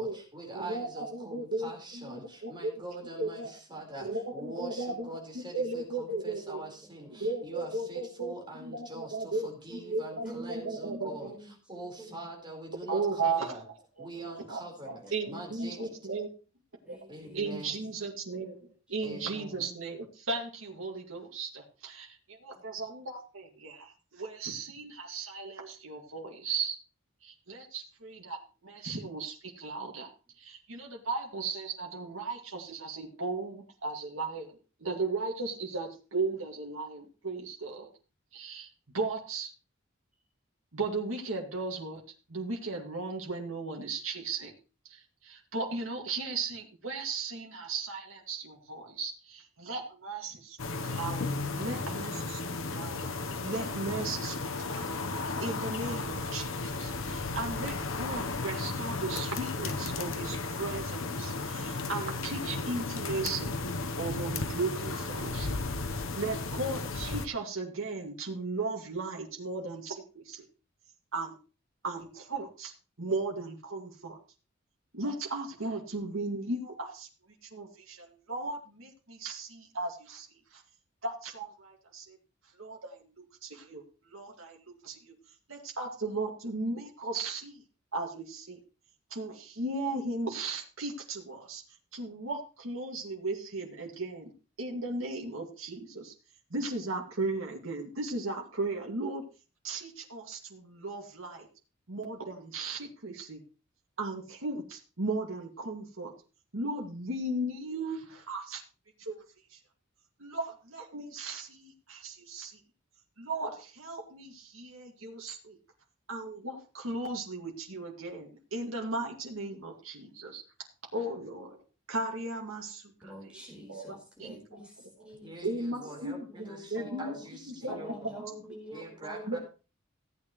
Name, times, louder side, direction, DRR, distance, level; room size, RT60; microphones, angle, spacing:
voice 1, 0.0-11.3 11.7-13.6 14.0-15.8 17.1-17.7 19.0-19.7 125.2-128.2 128.7-129.4, right 1 dB, 25° right, 0 dB, 4.3 m, -44 dB
voice 2, 0.5-2.8 3.2-3.5 4.0-5.1 5.5-6.6 7.1-8.3 8.6-9.5 9.9-11.4 12.9-13.5 14.0-16.3 16.9-17.0 17.3-18.6 18.9-26.8 27.2-28.4 28.6-30.1 30.4-34.5 34.8-37.9 38.3-38.7 38.9-39.5 40.7-42.0 42.3-44.5 44.8-50.6 50.8-52.4 52.7-53.1 53.4-55.1 55.4-63.5 64.0-65.6 66.0-70.4 71.1-71.4 71.8-72.7 73.0-74.2 74.9-77.1 77.5-80.3 80.5-80.6 81.0-82.2 82.6-83.1 83.4-85.1 85.5-87.6 87.9-88.6 89.1-91.6 91.9-94.3 94.6-96.1 96.5-99.2 99.6-101.5 101.9-103.4 104.0-106.1 106.5-108.6 109.0-109.2 109.5-109.6 110.2-112.5 113.2-115.6 116.1-120.4 120.9-121.6 121.9-123.4 123.7-123.9 124.2-124.4 125.0-125.1 125.4-127.2 127.5-127.8 129.3-129.4, right 3 dB, 75° right, 0 dB, 2.2 m, -36 dB
voice 3, 3.7-4.2 6.1-6.3 6.6-7.3 8.3-8.4 9.7-10.8 11.1-12.2 14.8-15.5 15.8-15.9 16.8-18.7 19.1-19.8 51.9-52.0 123.0-125.3 126.3-127.3 127.7-129.4, right 1 dB, 5° right, -1 dB, 4.6 m, -48 dB
sound 1, 50.6-67.3, left 3 dB, 75° left, 1.0 m, -34 dB
16.0 x 8.7 x 3.1 m, 0.33 s
head